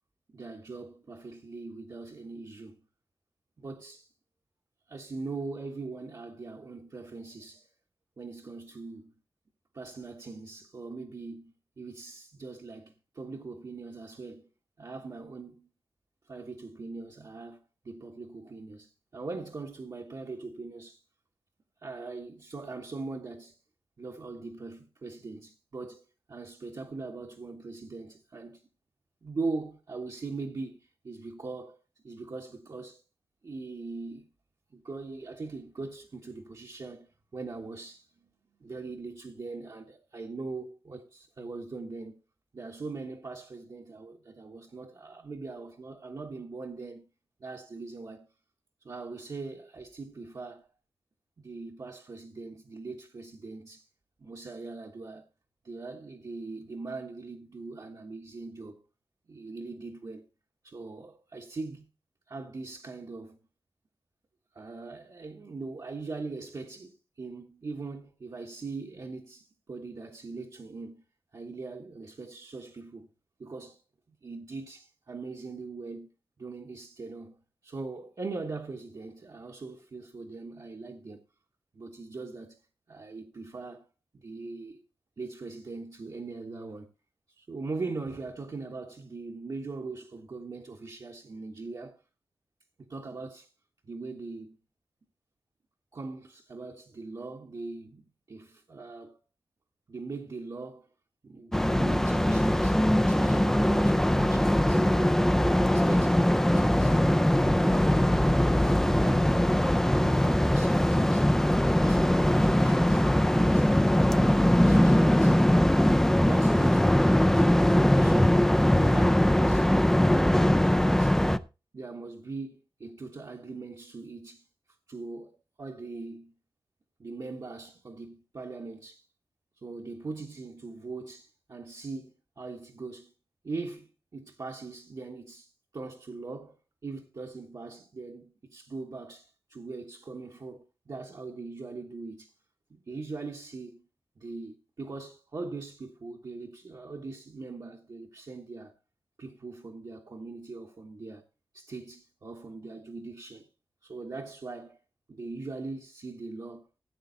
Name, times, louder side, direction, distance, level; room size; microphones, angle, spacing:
voice 1, 0.3-2.8 3.6-4.1 4.9-7.7 8.2-9.1 9.7-14.5 14.8-15.7 16.3-21.0 21.8-23.6 24.0-28.6 29.2-31.8 32.0-33.0 33.4-34.3 34.7-37.1 37.3-38.1 38.6-42.2 42.5-47.1 47.4-48.3 48.8-50.7 51.4-53.9 54.2-55.3 55.6-58.8 59.3-60.3 60.6-61.9 62.3-63.4 64.5-71.0 71.3-73.1 73.4-73.8 74.1-76.1 76.4-77.4 77.6-81.2 81.7-82.6 82.9-83.9 84.1-84.8 85.2-86.9 87.4-92.0 92.9-93.5 93.9-94.6 95.9-99.2 99.9-100.9 101.2-105.3 105.5-106.2 106.5-109.5 109.9-111.4 111.6-113.1 113.4-115.4 116.2-118.4 118.7-119.7 120.1-121.2 121.7-124.4 124.9-126.3 127.0-129.0 129.6-133.1 133.4-136.6 136.8-142.3 142.7-143.8 144.2-148.7 149.2-151.2 151.5-153.5 153.8-154.8 155.1-156.7, right 3 dB, 45° right, 1.4 m, -41 dB
sound 1, 101.5-121.4, left 1 dB, 5° left, 0.6 m, -22 dB
15.5 x 8.4 x 4.0 m
wide cardioid pair, 135°, 9 cm